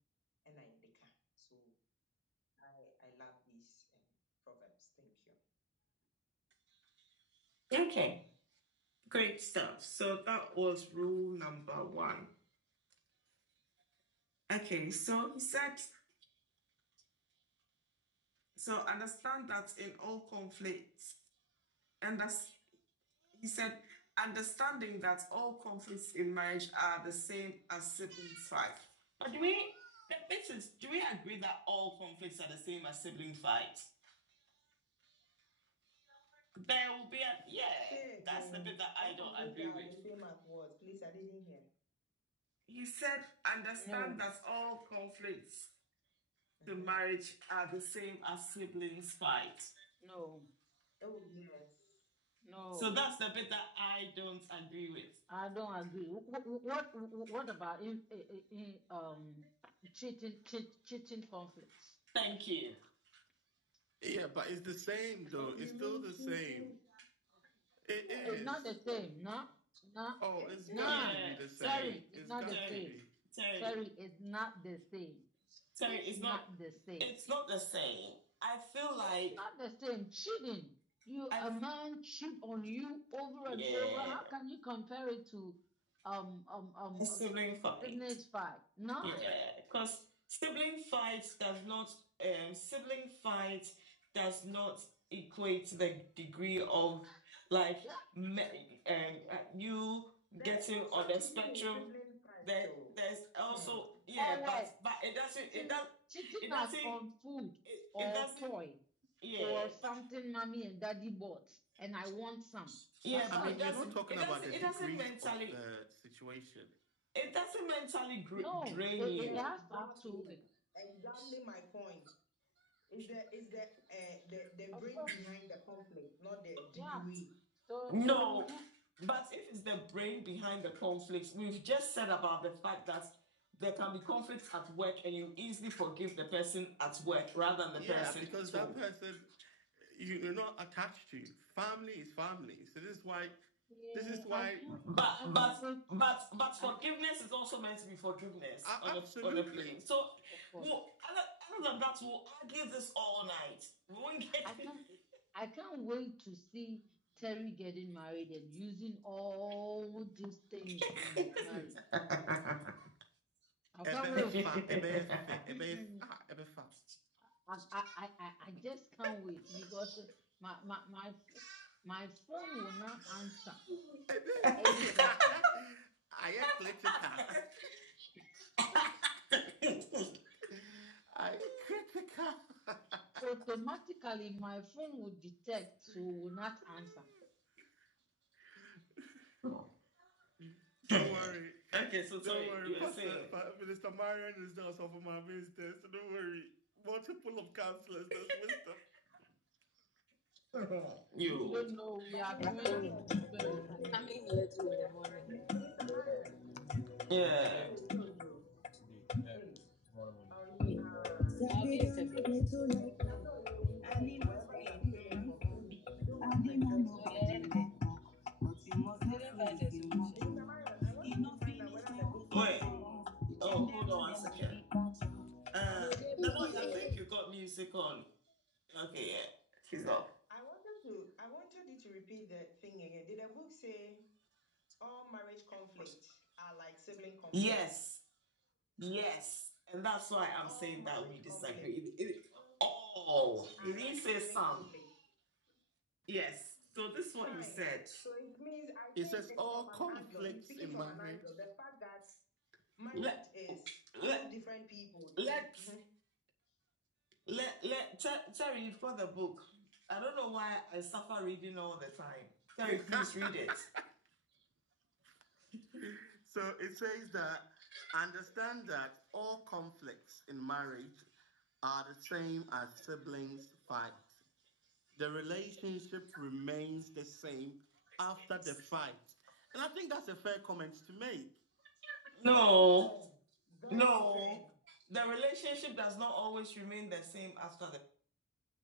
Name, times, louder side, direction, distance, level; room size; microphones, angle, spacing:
voice 1, 0.5-1.1 1.4-1.7 2.6-4.0 4.5-5.3 37.9-41.6 46.6-46.9 51.0-51.9 65.4-66.7 68.0-68.5 68.9-69.1 70.4-71.1 100.4-103.0 103.5-104.0 119.3-120.3 120.7-122.1 122.9-127.3 202.1-204.1 205.3-206.4 207.6-208.4 209.3-209.6 210.3-211.8 212.8-217.4 220.1-223.1 225.7-226.1 230.3-234.0 234.8-237.5 240.4-241.7 243.6-244.8 247.1-247.7 248.0-252.0 252.8-255.1 255.6-255.8 282.2-283.1 283.5-284.5, left 2 dB, 70° left, 2.5 m, -50 dB
voice 2, 7.7-8.1 9.1-12.3 14.5-15.9 18.6-21.1 22.0-22.5 23.4-28.7 29.2-33.9 36.1-36.2 36.5-38.0 38.3-39.8 42.7-45.6 46.7-49.8 52.8-55.1 62.1-62.7 70.9-71.4 71.6-71.9 72.5-72.8 73.4-73.7 75.8-76.4 77.0-78.1 78.4-79.3 81.3-81.5 83.5-84.2 87.0-87.9 89.0-90.0 90.4-94.7 95.1-97.8 98.2-100.0 100.3-101.8 102.5-102.7 103.0-105.9 106.2-106.9 107.7-108.5 109.2-109.7 113.0-115.5 117.1-119.4 127.9-128.5 129.0-133.0 133.6-138.2 138.5-138.7 144.7-145.6 145.9-154.7 160.8-161.8 162.1-162.5 164.1-165.4 169.5-170.0 171.5-171.6 172.4-174.0 174.4-175.5 176.4-178.1 178.3-180.2 181.4-181.8 186.3-186.5 189.4-189.6 190.9-191.3 191.7-193.2 198.3-198.6 200.5-201.6 207.1-207.7 222.3-222.6 223.4-224.5 225.5-225.9 226.2-228.1 228.7-229.3 229.7-230.1 237.3-237.7 238.8-239.4 239.7-244.6 246.1-246.4 246.7-248.0 252.9-253.1 253.9-254.2 255.2-255.7 257.3-262.3 262.6-263.5 267.7-268.0 279.5-279.6 281.8-282.9 283.7-284.4 284.9-287.8, right 2 dB, 65° right, 1.7 m, -38 dB
voice 3, 43.8-44.2 50.0-50.5 52.4-53.0 55.3-59.4 59.9-61.9 68.2-69.4 69.9-70.2 70.7-71.1 71.6-72.9 73.6-75.2 75.9-77.1 79.0-80.7 81.1-85.5 86.0-87.2 87.8-89.3 97.8-98.0 104.2-104.7 105.3-105.7 106.1-107.5 107.9-108.8 109.4-112.7 113.1-114.0 118.4-120.4 125.0-125.1 126.8-127.0 127.7-128.6 138.0-138.1 143.7-144.8 145.4-145.7 146.6-146.7 150.5-150.7 154.3-154.8 155.3-156.8 157.2-161.7 163.9-164.3 165.5-166.0 167.5-170.1 170.4-171.1 171.8-173.6 174.6-175.1 178.1-178.4 183.2-187.0 201.2-202.7 203.3-203.6, equal, 5° right, 1.0 m, -46 dB
voice 4, 64.0-66.7 67.9-68.5 70.2-72.5 72.8-73.0 113.3-116.7 137.8-143.3 143.9-144.7 148.6-149.8 163.8-164.2 164.4-166.7 169.0-169.1 173.0-173.4 174.1-174.5 174.8-175.4 176.1-177.3 180.4-183.2 185.9-186.0 186.6-187.2 188.4-189.3 190.4-190.6 190.9-191.8 192.2-196.5 196.8-198.8 249.0-251.2 262.6-263.8 265.8-267.4 267.9-270.9 271.6-273.9 275.0-277.5 278.0-279.0 279.5-281.3, right 4 dB, 90° right, 1.0 m, -43 dB
voice 5, 202.4-208.1 208.8-209.4 210.0-220.5 220.8-227.0, left 4 dB, 35° left, 0.3 m, -39 dB
8.9 x 6.1 x 5.1 m
head